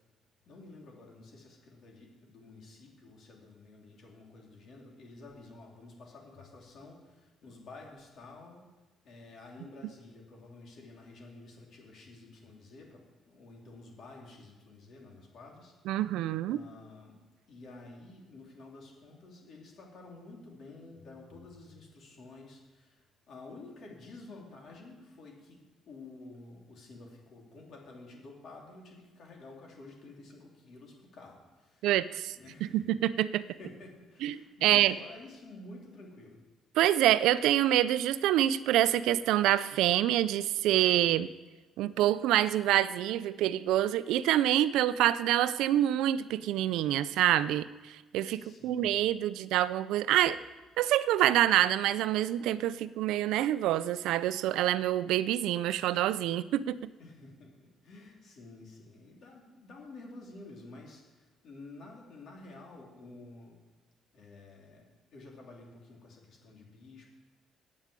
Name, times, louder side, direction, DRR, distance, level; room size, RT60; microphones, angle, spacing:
voice 1, 0.4-8.7 9.0-15.7 16.5-17.2 17.5-31.9 32.3-32.8 33.6-36.4 48.4-49.0 57.0-63.6 64.1-67.0, left 2 dB, 50° left, -1 dB, 3.3 m, -51 dB
voice 2, 15.9-16.6 31.8-32.3 32.6-33.4 34.2-35.0 36.8-41.3 41.8-50.4 50.8-56.9, right 13 dB, 90° right, 16 dB, 0.4 m, -26 dB
9.7 x 8.6 x 8.3 m, 1.2 s
cardioid pair, 160°, 0 cm